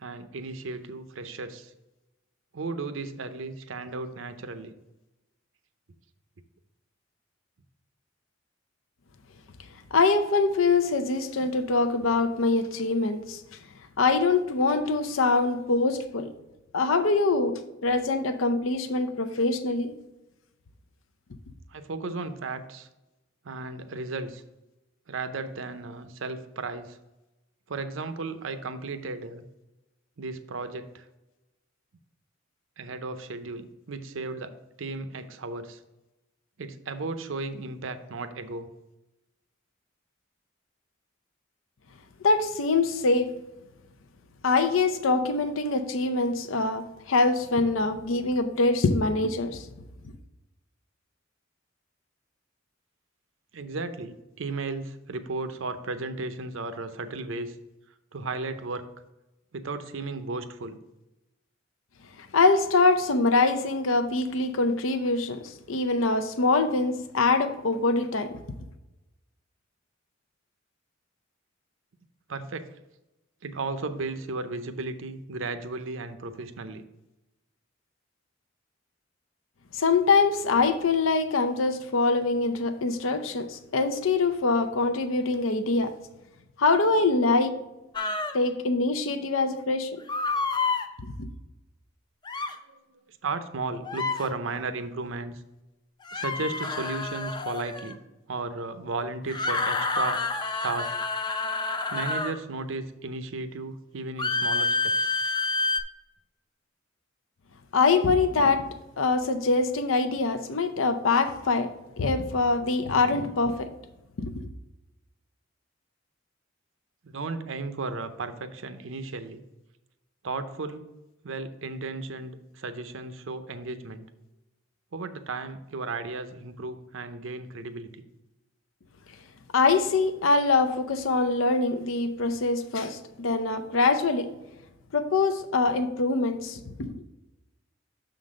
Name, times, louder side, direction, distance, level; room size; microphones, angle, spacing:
voice 1, 0.0-1.7 2.5-4.7 21.7-22.9 23.4-24.4 25.1-27.0 27.7-29.4 30.2-31.1 32.8-35.8 36.6-38.7 53.5-57.6 58.1-58.9 59.5-60.8 72.3-72.6 73.4-76.8 92.7-92.8 93.1-95.4 96.1-98.0 98.3-100.2 100.6-101.0 101.9-105.2 117.0-119.4 120.2-120.9 121.2-124.0 124.9-128.1, right 3 dB, 75° right, 0.6 m, -35 dB
voice 2, 9.9-13.4 14.0-16.3 16.7-19.9 42.2-43.3 44.4-49.7 62.3-68.4 79.7-85.9 86.6-87.6 88.3-90.0 107.7-108.6 109.0-113.7 114.2-114.5 129.5-134.3 134.9-136.9, left 3 dB, 80° left, 0.6 m, -24 dB
sound 1, 87.9-88.4 90.1-90.8 92.2-92.5 93.8-94.3 96.1-97.9 99.3-102.4 104.2-105.8, left 3 dB, 25° left, 0.5 m, -28 dB
6.6 x 3.9 x 6.2 m
head